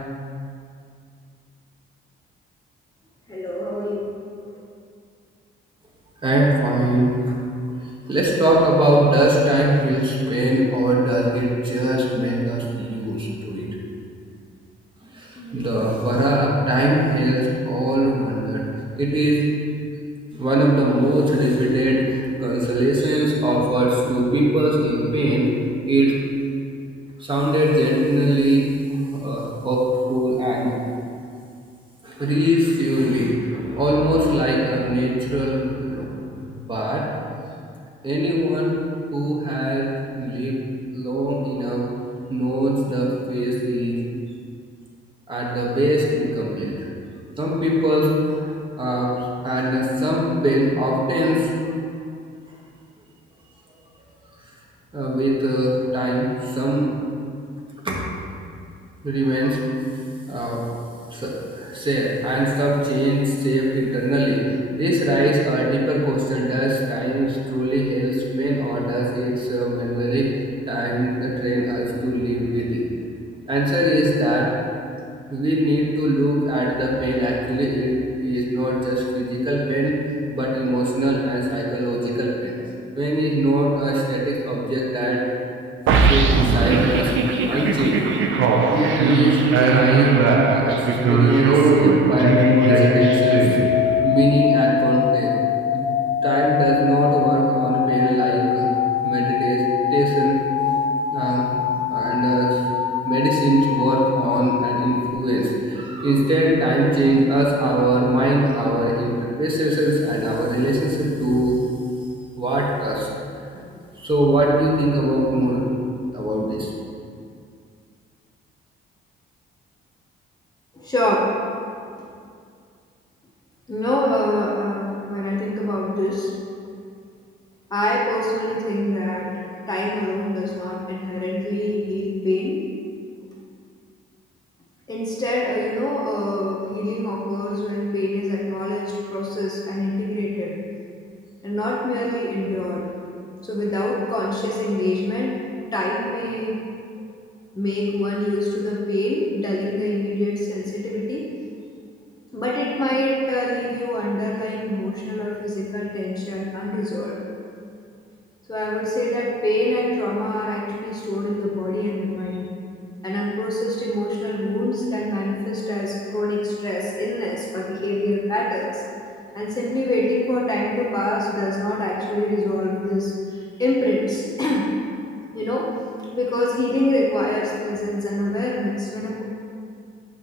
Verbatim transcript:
Hello, how are you? I am fine. Let's talk about does time heal pain or does it just make us used to it? The para time heals all wonder. It is one of the most repeated consolations offered to people in pain. It sounded genuinely uh, hopeful and reassuring, almost like a natural law. But anyone who has lived long enough knows the phase is at the base incomplete. Some people uh, and some pain often uh, with uh, time, some remains uh, s- share and some change shape internally. This raises a deeper question: does time truly help men, or does it uh, manually time train us to live with it? Answer is that we need to look at the pain. Actually, it is not just physical pain, but emotional and psychological pain. Pain is not a static object that sits beside us unchanged. It is alive, uh, experience shaped by experiences, meaning and context. Time does not work on pain like uh, meditation uh, and uh, medicines work on an influence. Instead, time changes us, our mind, our interpretations, and our relationship to what us. So, what do you think about more about this? Sure. You know, uh, uh, when I think about this, I personally think that time alone does not inherently heal pain. Instead, uh, you know, uh, healing occurs when pain is acknowledged, processed, and integrated, and not merely endured. So, without conscious engagement, time may make one used to the pain, dulling the immediate sensitivity, but it might uh, leave you underlying emotional or physical tension unresolved. So I would say that pain and trauma are actually stored in the body and the mind. And unprocessed emotional wounds can manifest as chronic stress, illness, or behavioral patterns. And simply waiting for time to pass does not actually resolve these imprints. You know, because healing requires presence and awareness. When a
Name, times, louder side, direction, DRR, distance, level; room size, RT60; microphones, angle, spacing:
voice 1, 3.3-4.1 15.4-16.0 120.7-121.3 123.7-126.3 127.7-129.3 129.7-132.6 134.9-140.6 141.4-142.9 143.4-145.3 145.7-146.6 147.0-147.1 147.5-151.3 152.3-157.2 158.5-162.5 163.0-168.8 169.3-173.1 173.6-174.7 175.3-175.7 176.1-179.2, left 1 dB, 20° left, -4 dB, 1.2 m, -25 dB
voice 2, 6.2-7.3 8.1-13.7 15.1-18.6 19.0-19.4 20.4-25.5 25.9-26.2 27.2-28.7 29.1-29.8 30.1-30.7 32.0-36.1 36.5-37.0 38.0-38.7 39.1-40.6 40.8-41.8 42.3-44.0 45.3-46.9 47.4-48.1 48.4-49.1 49.4-51.5 54.9-56.9 57.8-58.1 59.0-59.6 60.3-60.6 61.1-70.3 70.7-72.8 73.5-74.5 75.3-77.9 78.2-79.9 80.3-82.5 83.0-85.2 86.0-88.0 88.7-90.2 90.5-93.6 94.0-95.3 95.7-98.7 99.0-99.6 99.9-100.4 101.1-101.6 101.9-102.6 103.1-111.6 112.4-113.1 113.5-113.6 114.0-115.6 116.1-116.7, right 1 dB, 25° right, -3 dB, 1.8 m, -21 dB
sound 1, 85.9-94.2, right 4 dB, 80° right, 0.7 m, -18 dB
sound 2, 92.2-105.1, left 9 dB, 75° left, 0.4 m, -22 dB
10.5 x 5.7 x 3.3 m, 2.3 s
cardioid pair, 90°, 20 cm